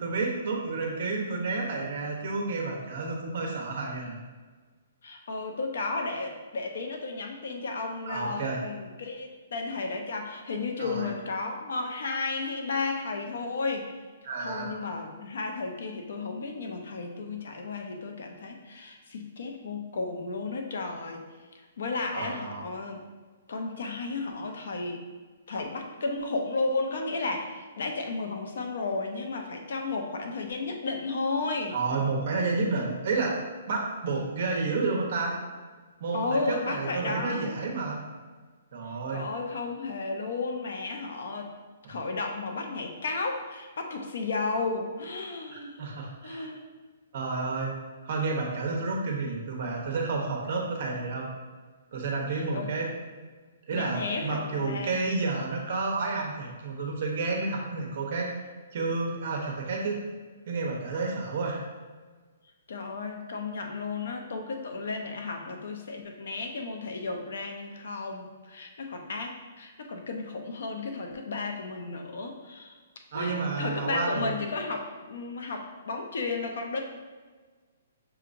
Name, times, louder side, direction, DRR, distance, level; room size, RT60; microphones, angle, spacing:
voice 1, 0.0-4.2 8.1-8.6 10.8-11.1 14.2-14.7 22.1-22.6 31.7-33.4 33.7-35.3 36.0-38.0 38.7-39.2 41.8-41.9 45.5-46.5 47.1-47.7 48.0-51.3 51.9-52.9 53.7-58.3 58.7-60.0 60.5-61.6 73.1-74.3, right 3 dB, 50° right, 0 dB, 0.9 m, -30 dB
voice 2, 5.0-13.9 14.4-21.2 21.8-23.0 23.5-25.0 25.5-31.8 36.1-37.5 38.9-41.5 41.9-45.8 46.2-46.7 52.3-52.9 53.7-55.0 62.7-72.8 73.1-76.8, left 3 dB, 70° left, 3 dB, 0.7 m, -33 dB
6.2 x 2.9 x 2.6 m, 1.4 s
hypercardioid pair, 165°, 0 cm